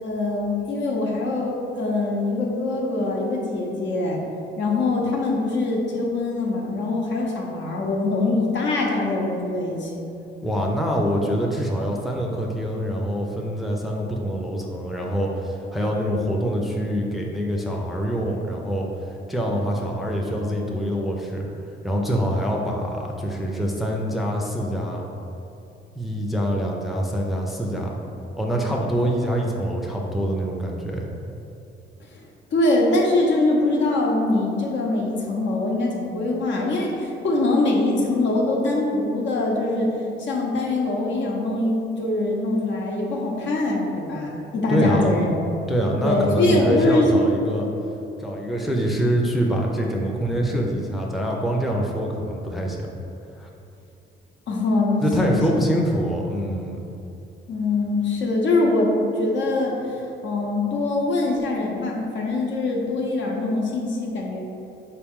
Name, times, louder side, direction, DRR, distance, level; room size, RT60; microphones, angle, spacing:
voice 1, 0.0-4.2 4.6-9.9 32.5-45.3 46.0-47.1 54.5-55.6 57.5-59.8 60.2-64.4, left 2 dB, 70° left, -1 dB, 0.8 m, -23 dB
voice 2, 10.4-21.5 21.8-25.0 25.9-27.9 28.4-31.1 44.7-45.2 45.7-47.7 48.2-52.9 53.4-53.5 55.0-56.8, equal, ahead, -1 dB, 0.5 m, -25 dB
4.3 x 2.9 x 3.6 m, 2.7 s
cardioid pair, 90°, 20 cm